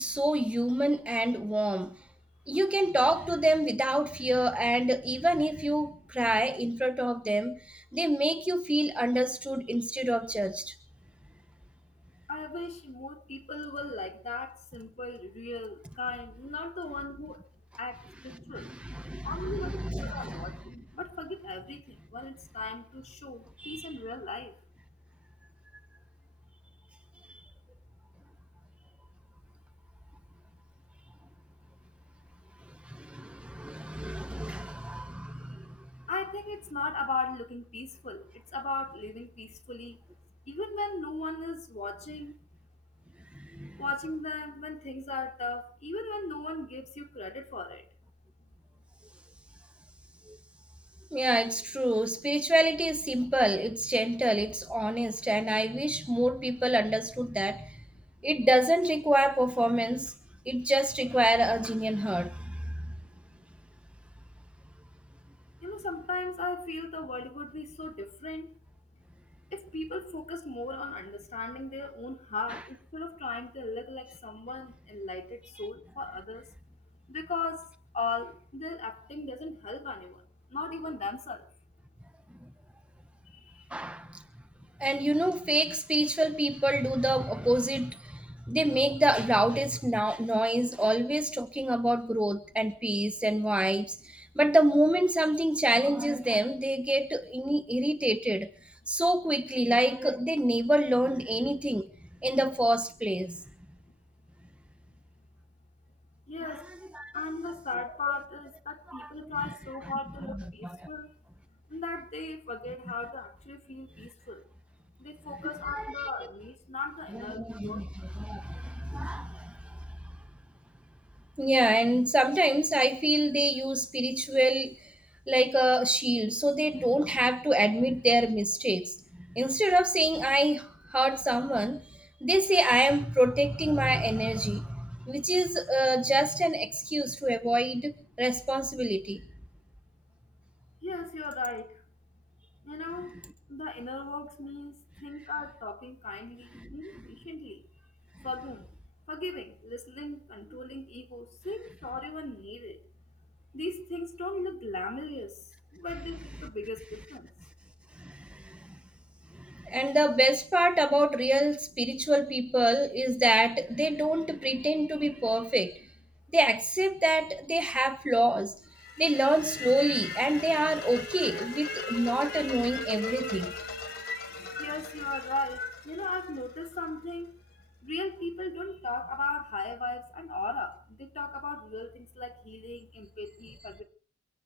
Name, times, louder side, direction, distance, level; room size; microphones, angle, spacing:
voice 1, 0.0-1.9 2.5-10.7 18.6-19.3 19.6-20.4 23.6-23.9 33.0-35.6 43.6-43.7 50.3-50.4 51.1-57.8 58.2-60.1 60.5-62.7 83.7-84.1 84.8-98.5 98.9-101.9 102.2-103.4 106.9-107.1 108.9-109.1 115.7-115.9 117.4-117.9 118.2-119.5 121.4-124.9 125.3-128.9 129.4-131.8 132.2-139.2 158.0-158.6 159.6-165.7 166.3-168.5 169.0-173.5, right 1 dB, 5° right, 1.2 m, -27 dB
voice 2, 9.7-10.2 12.3-17.4 17.8-24.6 33.1-35.8 36.1-40.0 40.5-42.3 43.2-43.3 43.8-47.9 52.2-52.3 54.8-55.6 56.1-56.5 57.9-58.0 62.1-63.0 63.3-63.5 65.6-68.6 69.5-76.5 77.1-77.7 77.9-80.2 80.5-81.5 83.3-83.6 83.9-84.3 88.1-88.4 90.0-90.4 93.1-93.3 103.4-103.5 106.3-106.7 107.1-111.1 111.7-114.4 115.0-118.7 119.0-119.5 124.3-124.4 129.3-129.6 134.5-135.4 138.4-138.5 138.8-139.3 140.8-141.8 142.6-143.2 143.5-147.6 148.2-148.7 149.1-152.8 153.5-155.4 155.7-157.3 158.4-158.5 162.0-162.1 162.7-162.9 164.4-164.7 165.3-165.7 171.4-171.8 172.1-172.6 173.5-173.6 174.6-177.4 177.8-183.8, left 3 dB, 40° left, 3.9 m, -38 dB
sound 1, 168.8-176.9, left 3 dB, 60° left, 6.3 m, -38 dB
25.5 x 17.5 x 6.9 m
head